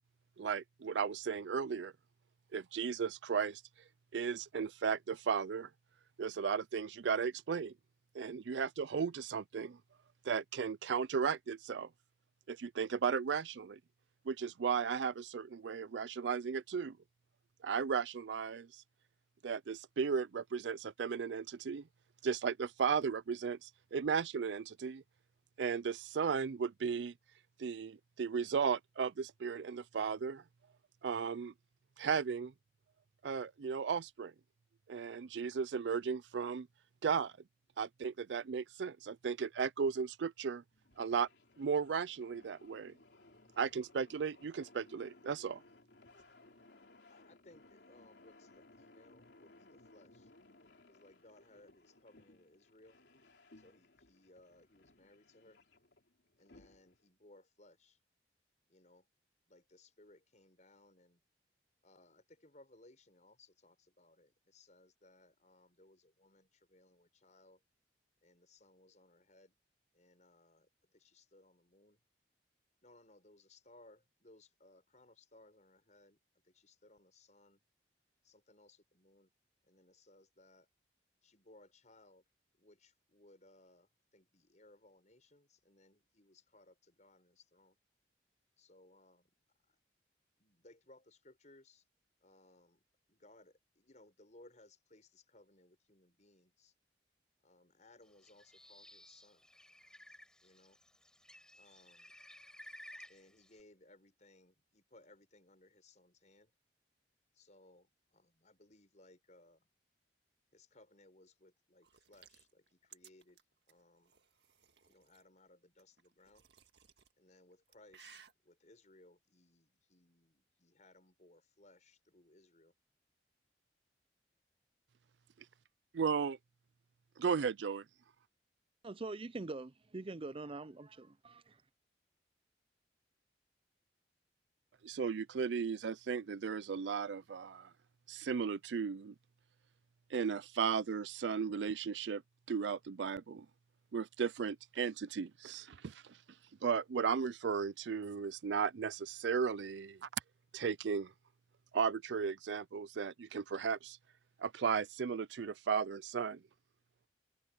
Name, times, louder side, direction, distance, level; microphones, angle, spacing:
voice 1, 0.4-1.9 2.5-3.6 4.1-5.7 6.2-7.7 8.1-9.8 10.2-11.9 12.5-13.8 14.3-17.0 17.6-18.7 19.4-21.8 22.2-25.0 25.6-27.1 27.6-30.4 31.0-31.5 32.0-32.5 33.2-34.3 34.9-36.7 37.0-37.3 37.8-40.6 41.0-41.3 41.6-42.9 43.6-45.6 125.9-126.4 127.2-127.8 134.8-137.7 138.1-139.1 140.1-142.2 142.5-143.5 143.9-146.0 146.6-150.1 150.5-151.1 151.7-154.0 154.4-156.4, right 6 dB, 90° right, 0.4 m, -35 dB
sound 1, 40.7-57.1, left 2 dB, 85° left, 3.1 m, -63 dB
voice 2, 47.1-50.3 50.8-53.0 53.6-55.6 56.4-58.0 58.7-59.1 59.5-61.2 61.8-67.6 68.2-69.6 69.9-72.0 72.8-76.2 76.4-77.6 78.2-79.3 79.6-80.7 81.2-82.2 82.5-87.8 88.6-89.3 89.7-89.8 90.4-91.8 92.2-92.8 93.1-96.7 97.4-99.5 100.4-100.8 101.5-102.1 103.0-106.5 107.3-109.7 110.5-113.4 113.7-114.1 114.9-116.4 117.2-122.7, left 2 dB, 45° left, 6.0 m, -64 dB
Bird, 98.1-103.6, left 1 dB, 5° left, 4.6 m, -56 dB
sound 2, 111.8-115.2 115.8-117.1 117.5-118.3, right 8 dB, 75° right, 1.8 m, -61 dB
voice 3, 128.8-131.6, right 2 dB, 30° right, 0.5 m, -44 dB
head